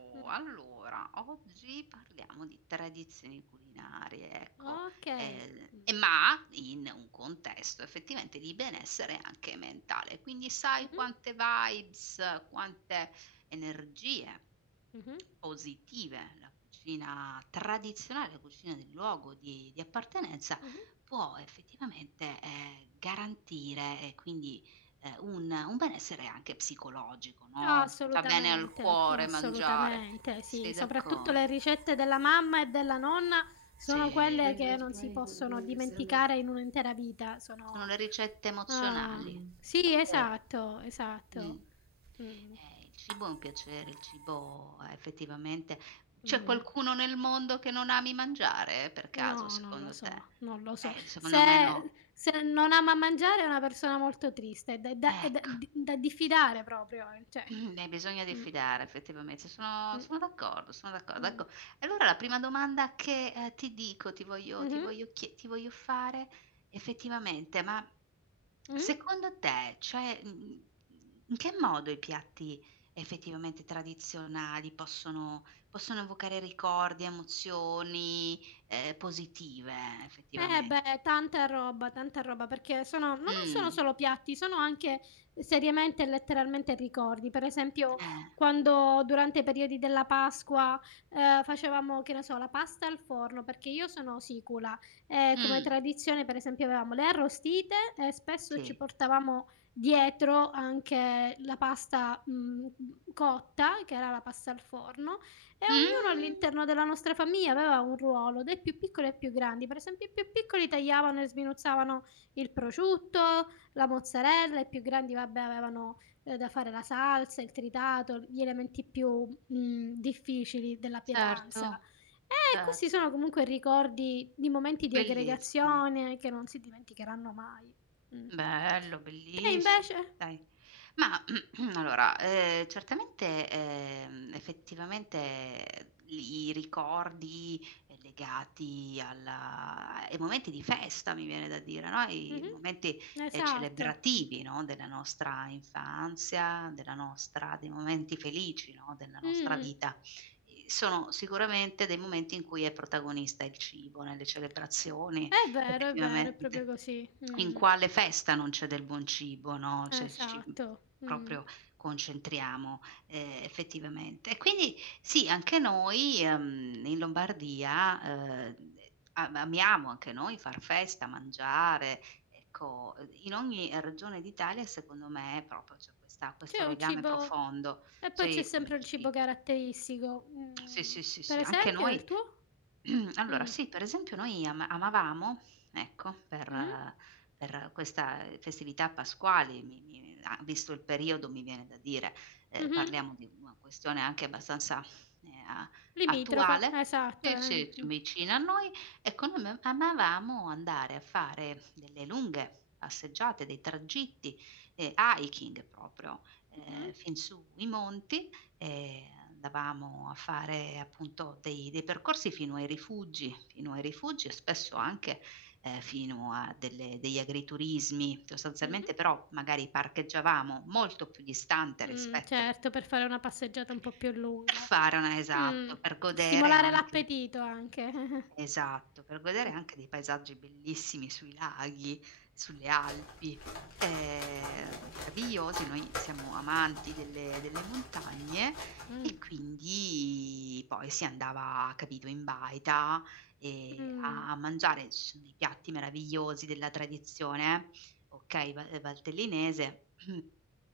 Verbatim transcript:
Oh, allora, oggi parliamo di tradizioni culinarie, ecco, Okay. ehm, e ma in un contesto effettivamente di benessere anche mentale. Quindi sai Mh-mh. quante vibes, quante energie Mh-mh. positive la cucina tradizionale, la cucina del luogo di di appartenenza Mh-mh. può effettivamente, ehm, garantire e quindi, ehm, un un benessere anche psicologico, no, fa bene al Assolutamente, cuore mangiare. assolutamente, sì. Sei Soprattutto le d'accordo? ricette della mamma e della nonna sono Sì, quelle che non si possono dimenticare in un'intera vita. sono Sono le ricette emozionali. uhm, sì, È vero. esatto, Mh. esatto. Mh. Eh, il cibo è un piacere, il cibo effettivamente c'è Mh. qualcuno nel mondo che non ami mangiare per caso No, non lo secondo te? so, non lo so. Eh, secondo me Se no. se non ama mangiare è una persona molto triste, è da è da è da Ecco. di da diffidare proprio, eh, cioè. Mh, eh, bisogna Mh. diffidare effettivamente, sono Mh. sono d'accordo, sono d'accordo. Mh. Ecco, e allora la prima domanda che, ehm, ti dico, ti voglio ti Mh-mh. voglio chie ti voglio fare effettivamente, ma Mh. secondo te, cioè, mhmm, in che modo i piatti effettivamente tradizionali possono possono evocare ricordi, emozioni, ehm, positive Eh effettivamente? beh, tanta roba, tanta roba, perché sono non sono Mh. solo piatti, sono anche seriamente e letteralmente ricordi. Per esempio, Eh. quando durante i periodi della Pasqua, ehm, facevamo, che ne so, la pasta al forno, perché io sono sicula, e come Mh. tradizione per esempio avevamo le arrostite e spesso ci Sì. portavamo dietro anche la pasta, mhmm, cotta, che era la pasta al forno, e ognuno Mh. all'interno della nostra famiglia aveva un ruolo, dai più piccoli ai più grandi. Per esempio i più piccoli tagliavano e sminuzzavano il prosciutto, la mozzarella, i più grandi vabbè avevano, ehm, da fare la salsa, il tritato, gli elementi più, mhmm, difficili della Certo, pietanza. E questi certo. sono comunque ricordi di momenti di Bellissimo. aggregazione che non si dimenticheranno mai. Mh. Bello, Te bellissimo, invece? dai. Ma allora, ehm, certamente, ehm, effettivamente i ricordi, ehm, legati alla ai momenti di festa, mi viene da dire, no, i Mh-mh. momenti, ehm, Esatto. celebrativi, no, della nostra infanzia, della nostra dei momenti felici, no, della nostra Mh. vita. Ehm, sono sicuramente dei momenti in cui è protagonista il cibo, nelle celebrazioni, È vero, è vero, è proprio effettivamente. così. In Mh. quale festa non c'è del buon cibo, no, cioè ci Esatto. Mh. proprio concentriamo, ehm, effettivamente. E quindi sì, anche noi, ehm, in Lombardia, ehm, am amiamo anche noi far festa, mangiare, ecco, in ogni regione d'Italia secondo me proprio c'è questa questo C'è un legame cibo profondo. e poi c'è Sì, sempre un cibo sì. caratteristico. Sì, Mhmm, sì, sì, per sì, anche esempio il noi tuo? allora Mh. sì, per esempio noi ama amavamo, ecco, Mh. per per questa festività pasquali, mi mi a visto il periodo mi viene da dire, ehm, Mh-mh. parliamo di una questione anche abbastanza, ehm, a Limitrofa, attuale. esatto, Sì, eh. sì, c Mh. vicina a noi. Ecco, noi am amavamo andare a fare delle lunghe passeggiate, dei tragitti, ehm, hiking proprio, Mh-mh. ehm, fin su i monti, ehm, andavamo a fare appunto dei dei percorsi fino ai rifugi fino ai rifugi e spesso anche, ehm, fino a delle degli agriturismi. Sostanzialmente Mh-mh. però magari parcheggiavamo molto più distante Mh, rispetto certo, per fare una passeggiata un po' più per lunga. fare una Mh. esatto, per godere Stimolare anche l'appetito anche. esatto, per godere Mh. anche dei paesaggi bellissimi sui laghi, sulle Alpi, ehm, meravigliosi. Noi siamo amanti delle delle montagne e Mh. quindi poi si andava, capito, in baita, ehm, Mh. a a mangiare. Ci sono dei piatti meravigliosi della tradizione, okay, va ehm, valtellinese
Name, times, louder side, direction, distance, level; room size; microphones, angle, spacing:
voice 1, 0.0-14.4 15.4-20.8 21.1-27.9 28.1-30.0 30.5-31.3 33.9-34.4 37.7-39.4 40.1-40.3 41.3-41.6 42.2-50.2 50.8-51.8 55.1-55.6 57.5-66.4 66.7-67.9 68.8-70.6 70.9-72.6 73.0-80.7 83.3-83.8 88.0-88.3 95.3-95.7 98.6-98.8 105.7-106.4 121.1-121.8 122.5-122.8 124.9-125.4 125.6-125.8 128.3-129.7 130.2-130.4 130.6-155.5 155.9-156.3 157.3-160.6 161.1-168.9 169.2-172.2 172.5-175.6 176.2-177.7 178.2-178.7 179.0-179.1 180.6-182.0 182.8-196.7 197.2-202.5 202.8-222.2 224.5-226.8 228.4-228.8 229.1-233.4 233.8-250.2, right 7 dB, 90° right, 0.6 m, -36 dB
voice 2, 4.6-5.4 5.7-5.8 10.9-11.1 14.9-15.2 20.6-20.8 27.6-33.5 33.8-37.9 38.7-39.2 39.6-41.6 42.2-42.6 46.2-46.5 49.2-51.9 52.2-57.5 58.3-58.5 59.9-60.1 61.2-61.4 64.6-64.9 68.7-68.9 80.4-85.0 85.4-88.0 88.4-94.8 95.1-99.5 99.8-112.0 112.4-115.9 116.3-121.4 122.3-127.7 128.1-128.3 129.4-130.1 142.3-142.6 143.2-144.2 149.2-149.7 155.3-157.6 159.9-160.8 161.0-161.4 176.5-177.3 178.0-180.8 181.3-182.2 183.3-183.5 186.5-186.8 192.6-192.9 196.0-197.9 206.7-206.9 218.6-218.8 221.9-224.5 225.3-225.8 226.3-228.3 238.9-239.1 243.8-244.3, left 8 dB, 65° left, 0.3 m, -32 dB
sound 1, 28.6-44.6, right 6 dB, 45° right, 0.4 m, -52 dB
sound 2, 232.5-239.5, left 2 dB, 80° left, 2.8 m, -44 dB
7.7 x 4.4 x 7.0 m
head